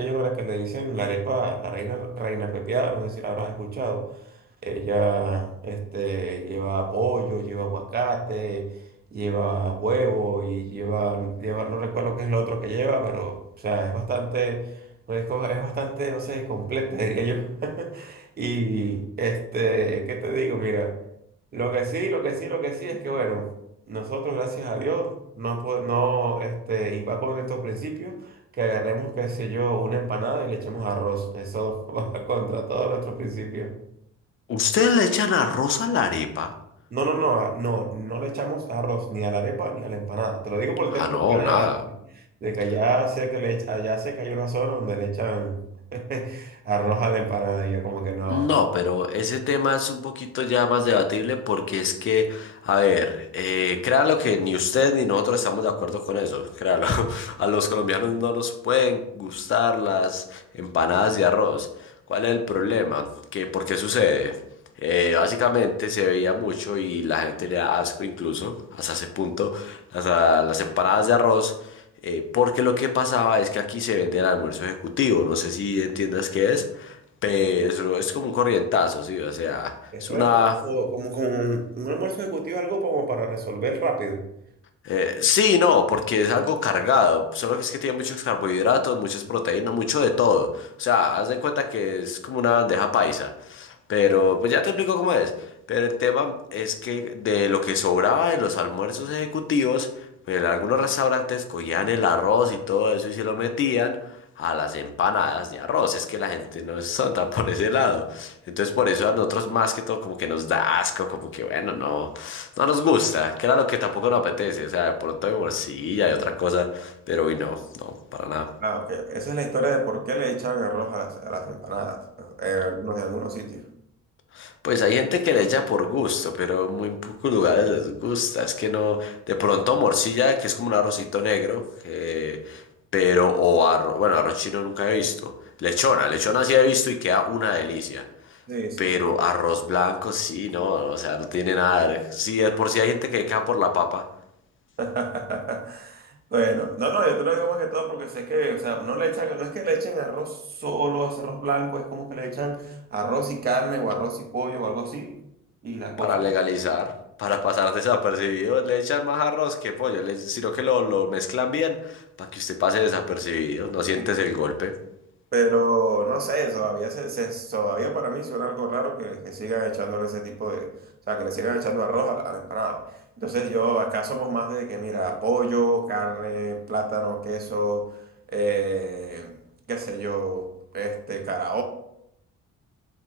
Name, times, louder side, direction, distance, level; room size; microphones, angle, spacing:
voice 1, 0.0-4.1 4.6-8.7 9.1-14.8 15.1-20.9 21.5-23.5 23.9-33.7 36.9-41.7 42.4-45.6 45.9-48.5 79.9-80.3 80.6-84.2 118.6-123.6 138.5-138.9 144.8-155.1 155.6-156.1 163.9-164.3 165.3-170.7 171.1-172.9 173.2-177.9 178.3-179.4 179.7-180.5 180.7-181.6, right 3 dB, 35° right, 0.5 m, -27 dB
voice 2, 34.5-36.5 40.9-41.8 48.3-64.4 64.8-77.0 77.2-79.7 80.0-80.6 84.8-99.9 100.3-104.0 104.4-118.5 124.3-132.6 132.9-135.3 135.6-138.0 138.8-144.0 156.0-156.9 157.2-164.7, left 6 dB, 45° left, 0.4 m, -23 dB
3.4 x 2.1 x 2.9 m
cardioid pair, 90°, 30 cm